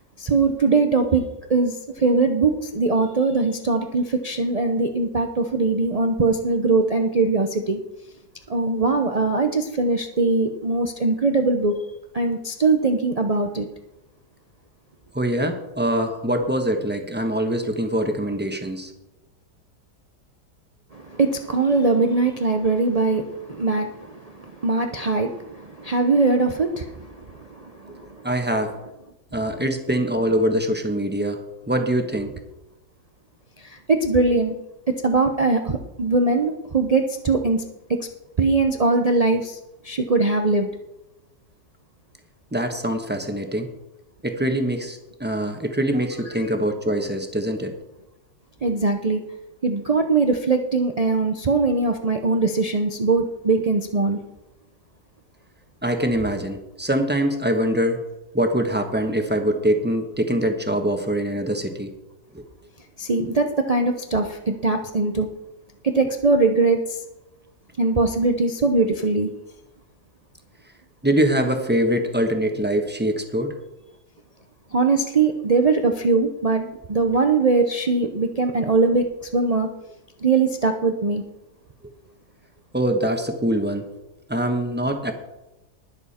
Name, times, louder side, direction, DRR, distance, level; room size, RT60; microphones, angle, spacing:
voice 1, 0.2-1.2 1.5-7.8 8.5-11.7 12.1-13.7 20.9-23.9 24.6-26.9 27.8-27.9 33.9-34.5 35.0-37.6 38.4-39.6 39.8-40.7 48.6-49.2 49.6-54.2 63.0-65.3 65.8-66.8 67.8-69.3 74.7-79.1 79.3-79.7 80.2-81.2, right 3 dB, 80° right, 4 dB, 0.3 m, -21 dB
voice 2, 15.1-18.9 28.2-28.7 29.3-32.3 42.5-43.7 44.2-47.7 48.6-48.7 55.8-58.0 58.3-61.9 62.3-62.4 71.0-73.5 82.7-83.9 84.3-85.1, right 1 dB, 5° right, 5 dB, 1.0 m, -23 dB
20.0 x 7.1 x 4.3 m, 0.96 s
omnidirectional pair, 1.8 m